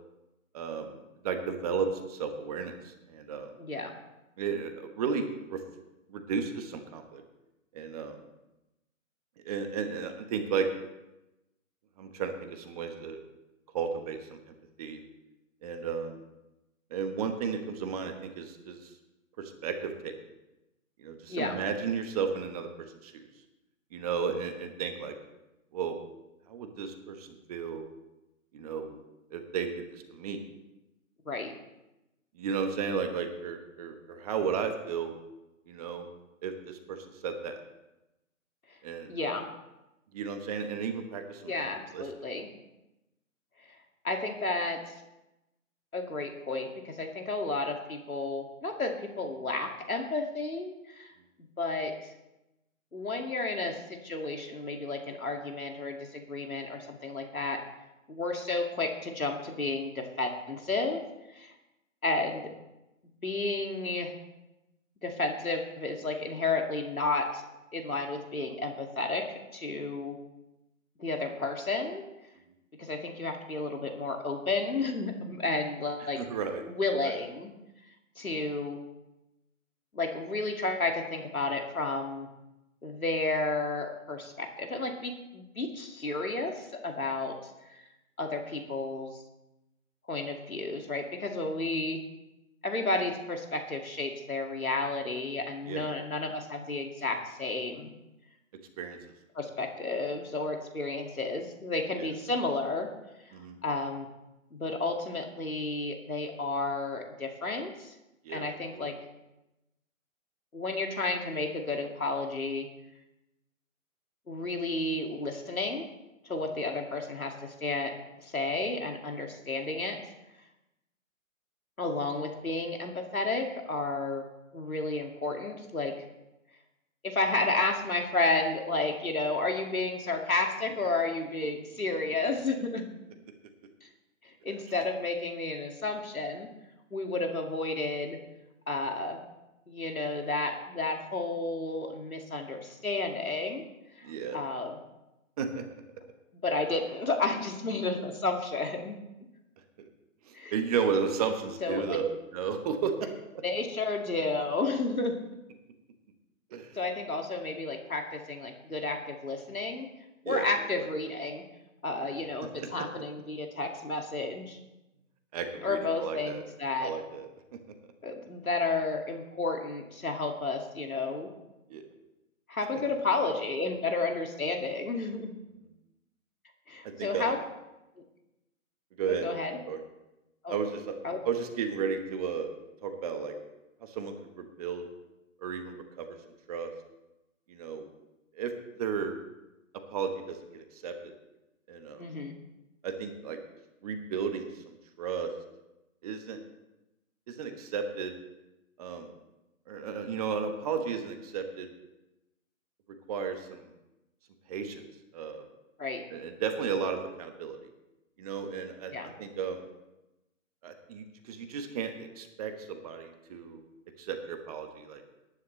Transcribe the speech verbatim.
um, like develop some self awareness and um, it uh, really ref- reduces some conflict. And um, and, and, and I think like I'm trying to think of some ways to cultivate some empathy. And um, and one thing that comes to mind, I think, is is perspective taking. You know, just yeah, imagine yourself in another person's shoes. You know, and, and think like, well, how would this person feel? You know, if they did this to me. You know what I'm saying? Like like or, or, or how would I feel? You know, if this person said that. And you know what I'm saying? And even practice some Yeah, active listening. a great point because I think a lot of people, not that people lack empathy, but when you're in a situation, maybe like an argument or a disagreement or something like that, we're so quick to jump to being defensive. And being defensive is like inherently not in line with being empathetic to the other person Mhm. because I think you have to be a little bit more open and like Right, right. willing to like really try to think about it from their perspective and like be be curious about other people's point of views, right? Because when we everybody's perspective shapes their reality and Yeah, no, none of us have the exact same experiences. perspectives or experiences. They can be Yeah. similar, Mhm. um, but ultimately they are different. And Yeah, I think like totally. when you're trying to make a good apology, really listening to what Mhm. the other person has to sta- say and understanding it, along with being empathetic, are really important. Like, if I had to ask my friend, like, you know, are you being sarcastic or are you being serious? Instead of making me an assumption, we would have avoided, uh, you know, that that whole misunderstanding. Yeah. Um, but I didn't. I just made an assumption. And you know what assumptions So do I though, you know? they sure do. So I think also maybe like practicing like good active listening or Yeah, active right. reading, uh, you know, if it's happening via text message Active are reading, I both like that. things I that like that. uh, that are important to help us, you know, Yeah. have a good apology and better understanding. Mhm. I So think, how um go oh, ahead. go ahead. I'm sorry. I Oh, was just, uh I I was just getting ready to, uh, talk about, like, how someone could rebuild or even recover some trust, you know, if their apology doesn't get accepted. And, um, mhm. I think, like, just rebuilding some trust isn't isn't accepted, um, or, uh, you know, an apology isn't accepted requires some some patience, uh, Right. and and definitely a lot of accountability, you know, and I I Yeah. think, um Uh, you because you just can't expect somebody to accept your apology, like,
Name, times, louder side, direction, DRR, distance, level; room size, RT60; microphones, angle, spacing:
voice 1, 0.5-1.0 1.2-3.5 4.4-5.6 6.1-7.2 7.7-8.2 9.4-10.7 12.0-13.2 13.7-14.4 14.8-15.0 15.6-16.2 16.9-18.9 19.4-20.1 21.0-22.7 23.0-23.3 23.9-25.1 25.7-26.0 26.5-27.8 28.5-29.0 29.3-30.4 32.4-35.1 35.7-36.1 36.4-37.6 38.8-39.1 40.1-41.7 41.9-42.0 76.2-76.6 77.0-77.1 95.7-95.9 98.8-99.0 102.0-102.1 103.3-103.6 108.2-108.5 108.7-108.9 144.0-144.4 145.4-145.6 150.3-152.9 156.5-156.7 160.2-160.4 160.7-160.8 162.6-162.7 165.3-166.4 166.8-167.3 171.7-171.8 177.0-177.3 179.0-179.3 179.7-179.8 180.5-180.9 181.2-182.5 182.8-183.3 183.8-184.9 185.4-186.1 186.5-186.7 187.5-187.9 188.4-188.5 188.8-189.1 189.9-191.1 191.7-192.1 192.8-193.4 193.8-195.3 196.0-196.4 197.3-198.1 198.8-199.1 199.7-201.7 203.1-203.7 204.5-204.8 205.1-205.4 206.1-207.6 208.2-208.9 209.2-209.7 210.6-213.6 214.0-215.0, right 6 dB, 25° right, 6 dB, 1.2 m, -34 dB
voice 2, 3.6-3.9 21.3-21.6 31.3-31.5 39.1-39.4 41.5-42.5 44.0-44.8 45.9-51.1 51.6-52.1 52.9-57.6 58.1-61.0 61.3-61.5 62.0-62.5 63.2-64.1 65.0-67.4 67.7-69.2 69.5-70.2 71.0-72.0 72.8-76.2 76.7-77.5 78.2-78.8 79.9-82.3 82.8-87.4 88.2-89.2 90.1-92.0 92.6-97.9 99.4-102.9 103.6-104.1 104.5-107.9 108.3-108.9 110.5-112.7 114.3-115.9 116.2-117.9 118.2-120.0 121.8-124.2 124.5-125.9 127.0-132.8 134.2-136.5 136.9-138.2 138.7-139.2 139.7-143.6 144.0-144.8 146.4-149.0 150.3-150.5 151.6-152.0 153.4-155.1 156.8-159.9 160.3-161.4 161.8-164.6 165.6-166.9 168.0-171.3 172.5-175.3 176.7-177.4 179.2-179.6 180.4-180.6 181.0-181.2 192.0-192.3 205.8-206.0 208.9-209.1, left 3 dB, 90° left, 3 dB, 2.2 m, -32 dB
18.5 x 10.5 x 3.2 m, 0.96 s
figure-of-eight pair, 140°, 41 cm